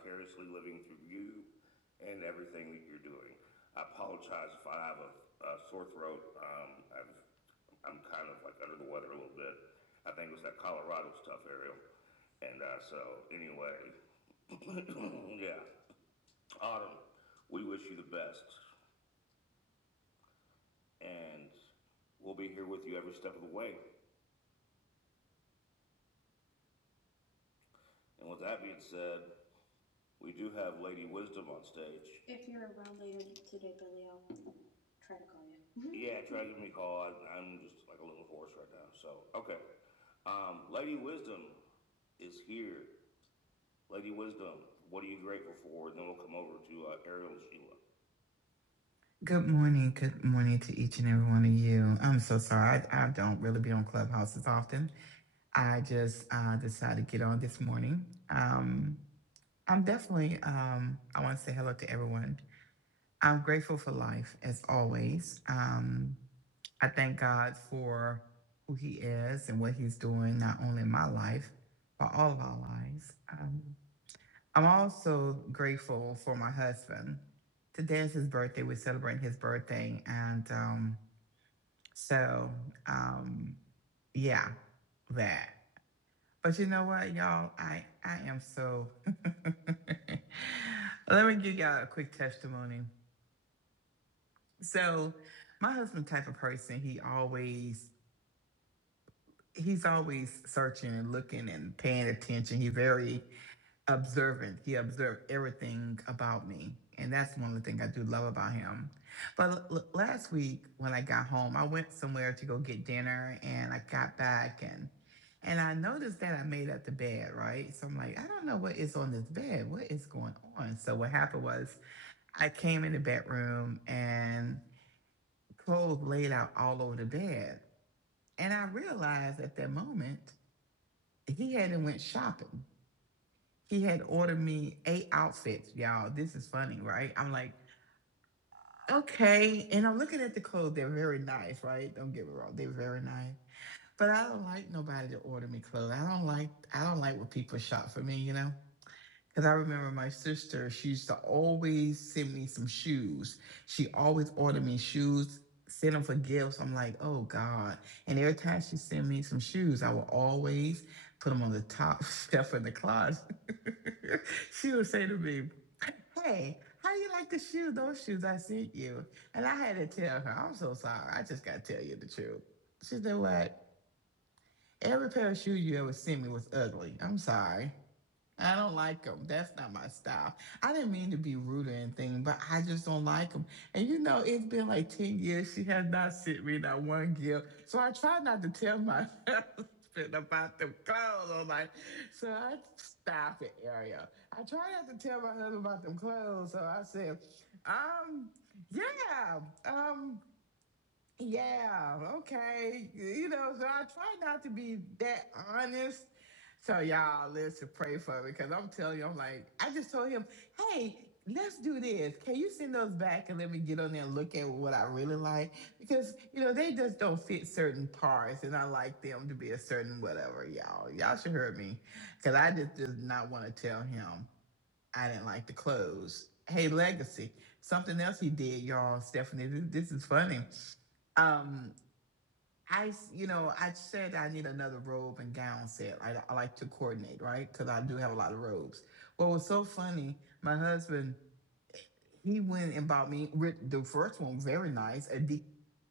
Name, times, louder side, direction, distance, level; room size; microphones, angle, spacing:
voice 1, 0.0-5.1 5.4-7.1 7.8-13.9 14.5-15.7 16.5-18.8 21.0-21.7 22.2-23.8 27.7-29.3 30.2-32.2 35.9-41.7 42.2-42.9 43.9-47.8, left 2 dB, 30° left, 2.7 m, -46 dB
voice 2, 32.3-34.6 35.0-36.4, left 1 dB, 75° left, 4.6 m, -50 dB
voice 3, 49.2-55.2 55.5-59.0 59.7-62.4 63.2-66.2 66.8-68.2 68.7-71.5 72.0-73.0 73.3-73.8 74.5-77.2 77.7-81.0 82.0-83.6 84.1-84.6 85.1-85.5 86.4-92.9 94.6-97.8 99.5-103.5 103.9-114.9 115.4-124.6 125.7-127.6 128.4-130.2 131.3-132.6 133.7-137.5 138.5-148.5 148.9-149.1 149.4-155.4 155.7-163.2 163.5-165.5 165.8-166.5 166.8-172.4 172.8-173.5 174.8-177.7 178.4-189.7 189.9-197.2 197.6-198.3 198.5-200.2 201.2-224.3 224.9-227.3 227.7-230.7 231.2-231.7 232.7-240.1 240.4-241.2 241.7-241.9 242.2-245.4, right 3 dB, 65° right, 0.9 m, -34 dB
26.5 x 20.5 x 8.0 m
head